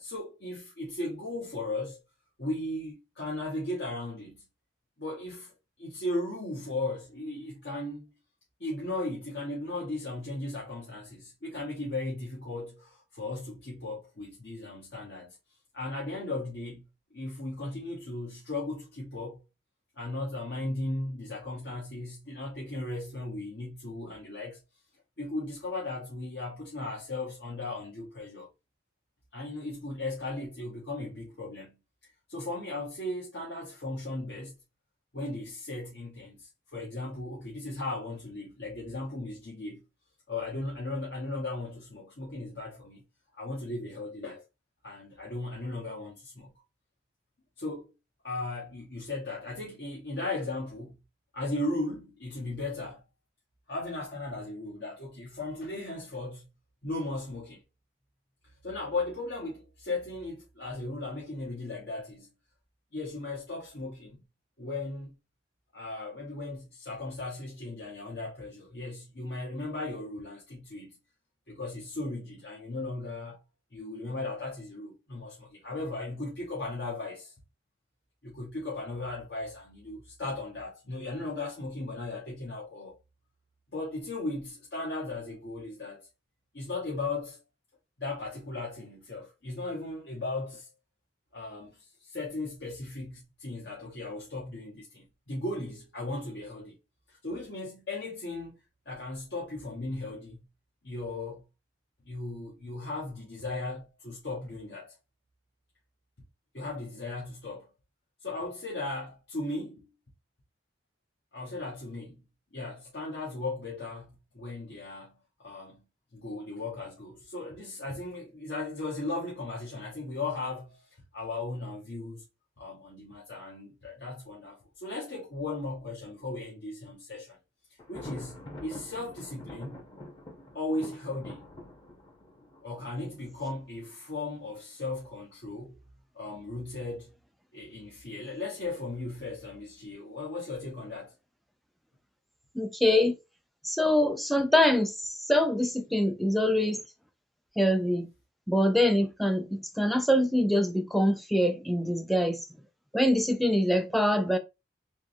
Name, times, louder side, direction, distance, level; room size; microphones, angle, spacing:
voice 1, 0.0-2.0 2.4-4.5 5.0-5.5 5.8-8.1 8.6-15.4 15.7-16.8 17.1-19.4 20.0-24.6 25.2-28.5 29.3-31.8 32.3-34.6 35.1-39.8 40.3-43.1 43.4-44.4 44.8-46.5 47.6-47.9 48.2-50.9 51.3-53.0 53.7-56.5 56.8-57.6 58.6-62.3 62.9-64.2 64.6-65.2 65.7-71.0 71.5-73.4 73.7-77.3 78.2-83.0 83.7-86.1 86.5-87.4 88.0-90.7 91.3-96.8 97.1-98.6 98.8-100.5 100.8-101.4 102.1-104.9 106.5-107.7 108.2-109.9 111.3-112.2 112.5-122.2 122.6-127.4 127.9-129.9 130.5-131.5 132.6-135.8 136.1-137.1 137.5-141.1, left 2 dB, 65° left, 1.1 m, -37 dB
Thunder, 127.8-133.6, left 1 dB, 25° left, 0.8 m, -46 dB
voice 2, 142.6-143.2 143.6-146.8 147.6-148.1 148.5-152.4 152.9-154.4, left 1 dB, ahead, 0.3 m, -24 dB
3.5 x 3.0 x 2.7 m
head